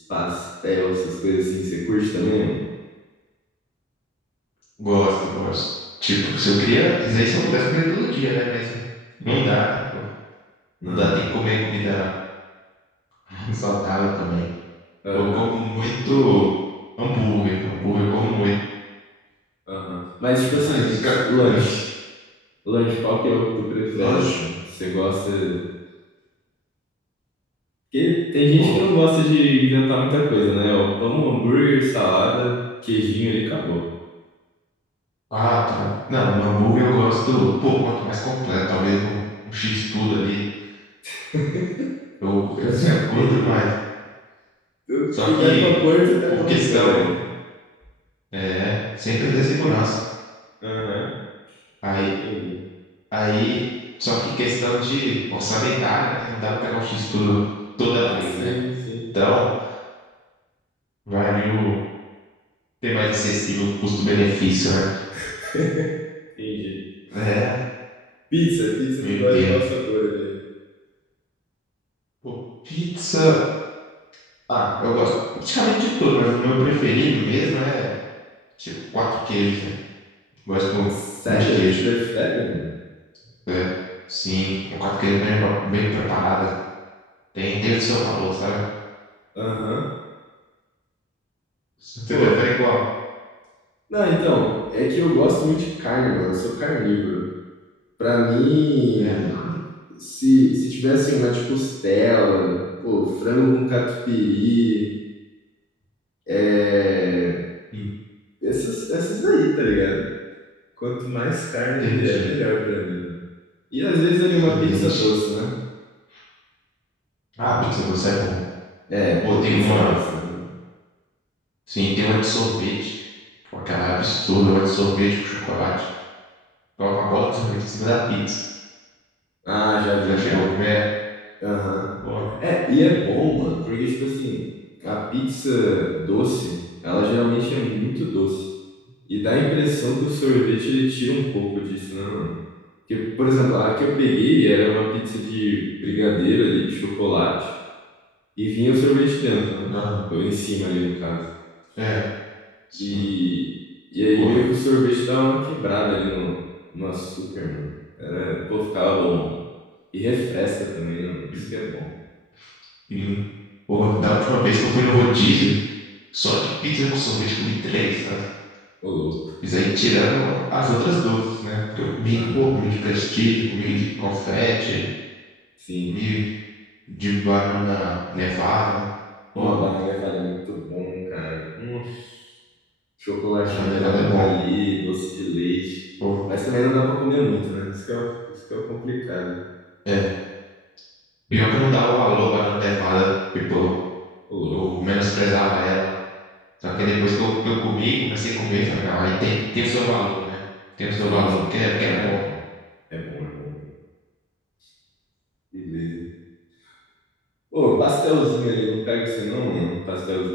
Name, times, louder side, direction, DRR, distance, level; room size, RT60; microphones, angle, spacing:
voice 1, 0.1-2.6 10.8-11.2 15.0-15.4 19.7-21.8 22.6-25.6 27.9-33.8 41.0-41.9 43.1-43.6 44.9-47.2 50.6-51.1 52.2-52.6 58.0-58.1 58.4-59.0 65.1-66.0 66.4-66.8 68.3-70.3 81.2-82.8 89.3-89.8 92.1-92.4 93.9-97.2 98.0-99.3 100.0-104.9 106.3-107.4 108.4-110.0 110.8-113.2 113.7-115.5 118.9-120.4 129.4-130.5 131.4-131.9 132.3-134.4 134.8-136.6 136.8-138.5 139.1-142.3 142.9-147.5 148.4-149.7 150.1-151.2 152.7-153.4 153.9-156.4 156.7-157.7 158.0-159.4 159.9-161.9 168.8-169.2 172.1-172.5 175.7-176.0 179.3-182.1 183.0-185.8 186.3-188.1 188.5-189.3 194.3-194.6 196.7-196.9 201.0-201.5 201.8-202.4 202.9-203.6 205.5-206.0 207.5-210.3, left 1 dB, 50° left, -9 dB, 1.5 m, -21 dB
voice 2, 4.8-5.6 6.0-8.8 9.2-10.0 10.9-12.1 13.3-14.4 15.1-16.5 17.0-18.5 20.6-21.1 21.4-21.8 23.9-24.4 28.6-28.8 35.3-39.2 39.4-40.4 42.2-43.7 45.1-45.7 46.3-47.0 48.3-49.9 51.8-52.1 53.1-53.6 54.0-57.4 57.8-58.5 59.1-59.8 61.1-61.7 62.8-64.8 67.1-67.6 69.0-69.6 72.2-72.3 72.6-73.4 74.5-75.1 75.4-77.9 78.6-79.7 80.5-80.9 81.3-81.8 83.5-83.7 84.1-84.5 84.8-86.5 87.3-88.6 91.8-92.8 99.0-99.1 99.4-99.5 107.7-107.9 111.8-112.3 114.6-115.0 117.4-118.4 119.2-119.9 121.7-123.0 123.5-125.9 126.8-128.4 130.0-130.8 132.0-132.2 149.7-150.0 151.8-152.1 152.7-153.0 154.2-154.4 161.3-161.5 162.4-162.5 162.9-163.2 163.7-165.6 166.1-168.2 169.4-174.8 175.9-176.3 177.0-178.8 179.3-179.5 183.4-184.3 186.0-186.2 189.9-190.1 191.3-193.1 193.5-193.7 194.5-195.9 196.6-200.4 200.8-202.2 207.7-207.8, equal, 30° left, -12 dB, 1.0 m, -21 dB
4.7 x 3.3 x 2.4 m, 1.3 s
head